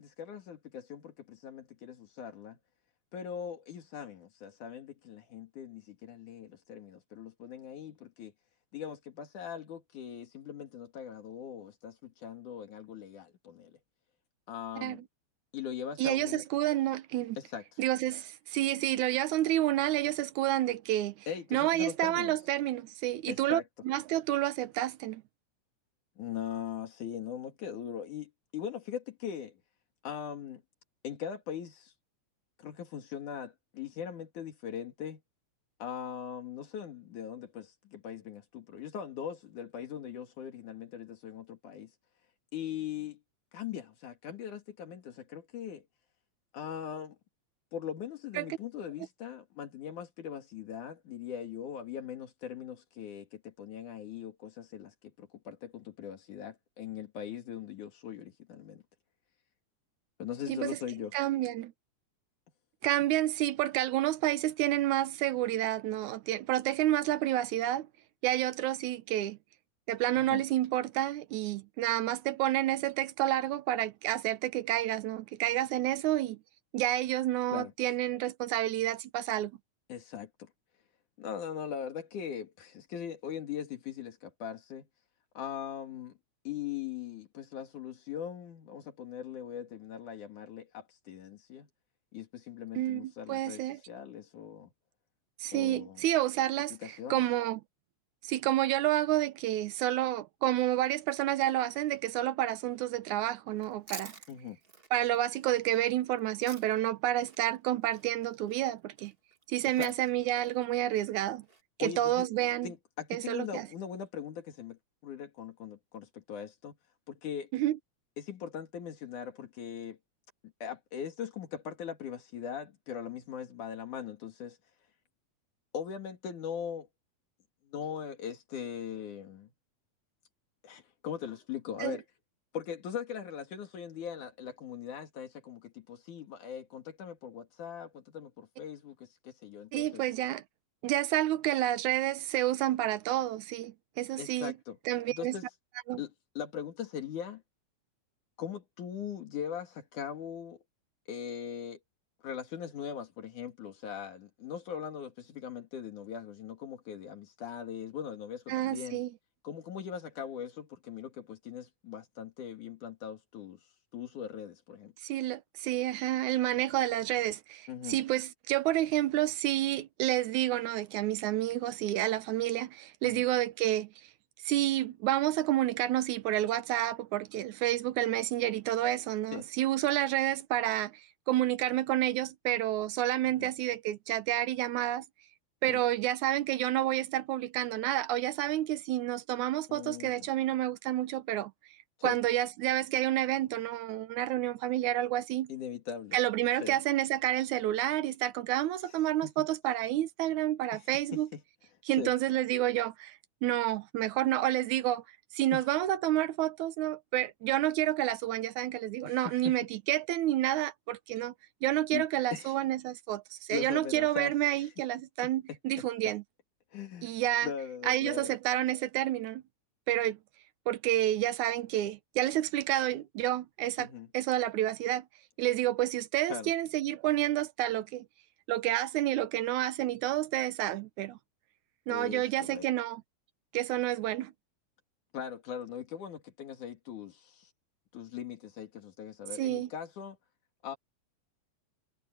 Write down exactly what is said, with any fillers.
descargas la aplicación porque precisamente quieres usarla, pero ellos saben, o sea, saben de que la gente ni siquiera lee los términos, pero los ponen ahí porque, digamos, que pasa algo que simplemente no te agradó o estás luchando en algo legal, ponele. Claro. Am, y lo llevas Y a ellos se un escudan, ¿no? En exacto. digo, si es sí, si lo llevas a un tribunal, ellos se escudan de que: Hey, tú "No, sabes ahí los estaban los términos. términos", sí, y tú lo Exacto. firmaste o tú lo aceptaste, ¿no? No, sí, no, no, qué duro. Y, y bueno, fíjate que am, en cada país creo que funciona ligeramente diferente. Am, no sé de dónde, pues, qué país vengas tú, pero yo he estado en dos, del país donde yo soy originalmente, ahorita estoy en otro país. Y cambia, o sea, cambia drásticamente. O sea, creo que, ah, por lo menos desde Creo mi que punto de vista, mantenía más privacidad, diría yo. Había menos términos que, que te ponían ahí o cosas en las que preocuparte con tu privacidad en el país de donde yo soy originalmente. Pero no sé si sí, pues solo es soy que yo. cambian. Cambian, sí, porque algunos países tienen más seguridad, ¿no? O tie protegen más la privacidad, y hay otros sí que de plano no Ujú. les importa y nada más te ponen ese texto largo para hacerte que caigas, ¿no? Que caigas en eso y ya ellos no Claro, tienen responsabilidad si pasa algo. exacto. No, no, no, la verdad que pues, es que hoy en día es difícil escaparse. am, y pues la solución, vamos a ponerle, voy a terminarla a llamarle abstinencia. Y después simplemente no Mm, usar las puede redes ser. sociales o, Sí, o sí, o usarlas aplicaciones. como sí, como yo lo hago de que solo como varias personas ya lo hacen, de que solo para asuntos de trabajo, ¿no? O para Ujú. para lo básico de que ver información, pero no para estar compartiendo tu vida, porque sí se me hace a Exacto. mí ya algo muy arriesgado, que Oye, y todos te- vean te- aquí eso es tengo lo una, que una haces. buena pregunta que se me ocurre con, con, con respecto a esto, porque Ujú, es importante mencionar, porque a- esto es como que aparte de la privacidad, pero a la misma vez va de la mano. Entonces, obviamente no, no, eh, este, ¿cómo te lo explico? A ver, porque tú sabes que las relaciones hoy en día en la, en la comunidad está hecha como que tipo, sí, va- eh, contáctame por WhatsApp, contáctame por Facebook, qué, qué sé yo. sí, pues Entonces, ya ya es algo que las redes se usan para todo, sí, eso sí, exacto. también está Entonces, pasando. l- la pregunta sería, ¿cómo tú llevas a cabo eh, relaciones nuevas, por ejemplo? O sea, no estoy hablando específicamente de noviazgo, sino como que de amistades, bueno, de noviazgo Ah, también. sí. ¿Cómo, cómo llevas a cabo eso? Porque miro que pues tienes bastante bien plantados tus, tu uso de redes, por ejemplo. Sí, lo sí, ajá, el manejo de las redes. Ujú, Sí, pues, yo, por ejemplo, sí les digo, ¿no?, de que a mis amigos y a la familia, les ujú, digo de que si vamos a comunicarnos, sí, por el WhatsApp o porque el Facebook, el Messenger y todo eso, ¿no? sí, Sí uso las redes para comunicarme con ellos, pero solamente ujú, así de que chatear y llamadas, sí. pero ya saben que yo no voy a estar publicando nada, o ya saben que si nos tomamos fotos, que de mm, hecho a mí no me gustan mucho, pero sí, cuando ya ya ves que hay un evento, ¿no? Una reunión familiar o algo así, que inevitable. lo primero que Sí. hacen es sacar el celular y estar con que vamos a tomarnos fotos para Instagram, para Facebook. Y Sí. entonces les digo yo: "No, mejor no". O les digo: "Si nos vamos a tomar fotos, no, pe yo no quiero que las suban", ya saben que les digo: "No, ni me etiqueten ni nada, porque no, yo no quiero que las suban esas fotos". O sea, Los yo no quiero amenazas. verme ahí que las están difundiendo. Y ya, No, no, a no, ellos claro. aceptaron ese término, ¿no? Pero porque ya saben que ya les he explicado yo esa Ujú, eso de la privacidad, y les digo: "Pues, si ustedes claro. quieren seguir poniendo hasta lo que lo que hacen y lo que no hacen y todo, ustedes saben, pero no, yo Es ya sé que correcto. no, que eso no es bueno". Claro, claro, no, y qué bueno que tengas ahí tus tus límites ahí que los dejes saber. En mi Sí, caso,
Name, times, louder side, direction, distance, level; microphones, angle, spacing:
voice 1, 0.0-2.6 3.1-8.3 8.7-13.8 14.5-15.0 15.5-16.4 17.4-17.8 21.3-22.4 23.3-23.7 26.2-29.5 30.0-30.6 31.0-31.9 32.6-35.2 35.8-41.9 42.5-43.2 43.5-45.8 46.5-47.2 47.7-58.8 60.2-61.2 70.2-70.4 77.5-77.7 79.9-80.5 81.2-84.9 85.4-86.1 86.5-91.7 92.1-94.7 95.5-96.0 96.7-97.2 104.3-104.6 109.8-109.9 111.8-112.3 112.6-116.8 117.1-117.5 118.2-120.0 120.6-124.6 125.7-126.9 127.7-129.5 130.6-132.0 132.5-140.0 144.2-144.8 145.1-145.5 146.0-147.4 148.4-150.6 151.1-151.8 152.2-159.0 159.4-164.9 167.7-168.0 173.0-173.2 179.3-179.5 183.2-183.5 185.7-185.8 189.7-190.3 192.0-192.2 195.5-196.2 196.6-196.8 198.8-199.0 199.2-199.5 200.7-201.4 201.9-202.1 205.5-205.6 209.0-209.6 211.9-212.1 212.3-212.6 213.5-214.7 215.2-215.3 216.7-218.4 223.8-224.1 226.3-226.5 231.9-232.7 235.1-237.5 237.9-240.2 240.6-240.8, left 8 dB, 90° left, 3.6 m, -40 dB
voice 2, 16.0-17.4 17.8-21.3 21.5-25.2 48.4-48.5 60.5-60.8 61.1-61.7 62.8-67.9 68.2-69.4 69.9-76.4 76.7-79.5 92.8-93.8 95.4-96.8 97.1-97.6 98.2-104.1 104.9-109.1 109.5-111.5 111.8-112.7 113.1-113.7 117.5-117.8 131.8-132.0 139.7-140.4 140.8-144.5 144.9-145.3 145.9-146.0 158.5-159.1 165.0-173.9 174.4-185.0 185.6-191.5 192.0-195.5 196.1-201.3 201.9-205.0 205.3-211.3 211.6-216.2 217.0-217.5 217.9-219.4 219.9-220.2 220.7-225.1 225.4-228.1 228.5-231.2 231.9-233.0 233.5-234.3 239.4-239.7, right 14 dB, 80° right, 2.3 m, -29 dB
Chewing mastication, 103.5-107.0 107.2-111.6, right 4 dB, 30° right, 1.1 m, -50 dB
omnidirectional pair, 3.4 m